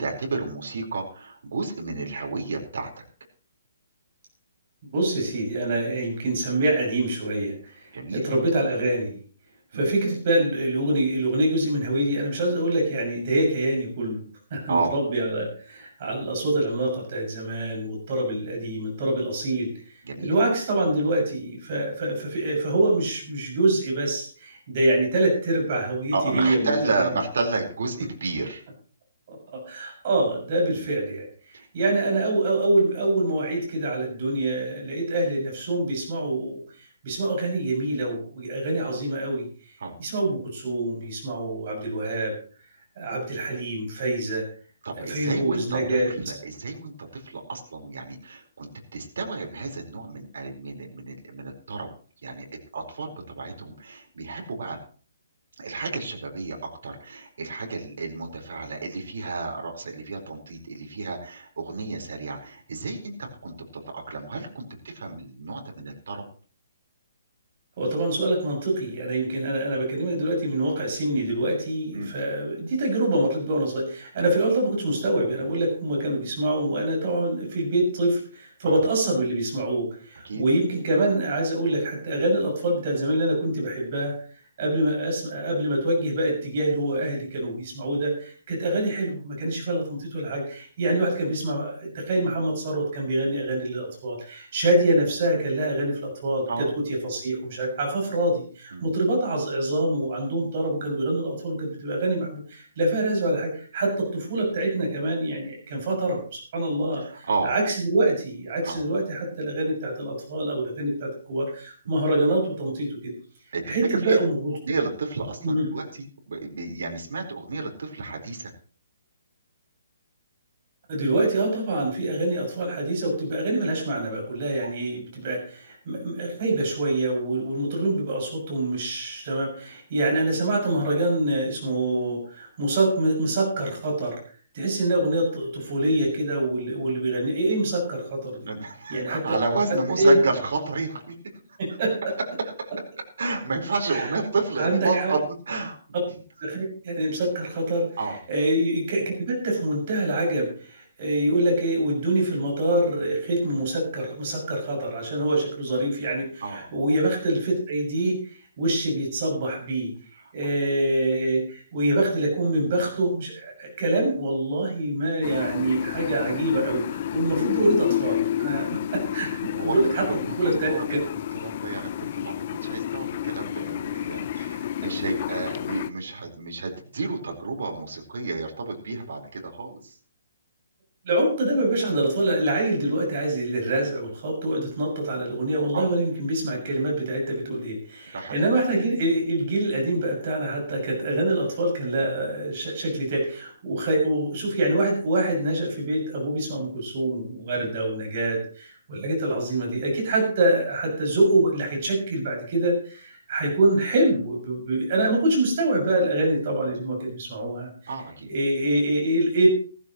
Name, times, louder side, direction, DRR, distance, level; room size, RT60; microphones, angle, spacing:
voice 1, 0.0-2.9 7.9-8.2 9.7-9.8 14.7-14.9 20.0-20.3 26.1-28.6 30.7-30.8 31.5-31.7 39.8-39.9 44.8-51.9 52.2-52.5 52.7-54.8 55.6-63.5 63.9-66.2 71.9-72.1 78.6-78.8 80.2-80.4 96.5-96.7 98.7-98.9 107.0-107.5 108.7-108.8 111.8-111.9 113.5-114.2 114.7-118.5 138.5-141.1 142.6-142.7 143.2-145.2 145.5-145.8 148.0-148.2 156.4-156.7 167.2-167.4 169.5-169.7 170.1-171.0 171.3-172.3 172.6-179.9 185.7-185.9 188.1-188.5 197.5-197.6 207.9-208.3, right 3 dB, 70° right, 2 dB, 4.6 m, -31 dB
voice 2, 4.9-9.2 9.7-14.2 14.5-19.7 20.2-27.1 29.3-36.6 37.0-39.5 40.0-42.4 43.0-44.4 45.0-46.1 67.8-84.2 84.6-113.1 113.6-114.5 115.4-115.7 120.9-134.2 134.5-138.5 138.9-139.4 140.0-140.2 141.6-142.0 143.8-144.1 144.6-145.1 146.4-147.9 148.3-159.9 160.3-170.1 170.4-171.0 181.0-207.9 208.3-209.5, right 1 dB, 35° right, -1 dB, 6.6 m, -25 dB
sound 1, 165.2-175.9, left 11 dB, 35° left, 0.6 m, -30 dB
17.0 x 15.0 x 3.1 m, 0.41 s
hypercardioid pair, 170°, 0 cm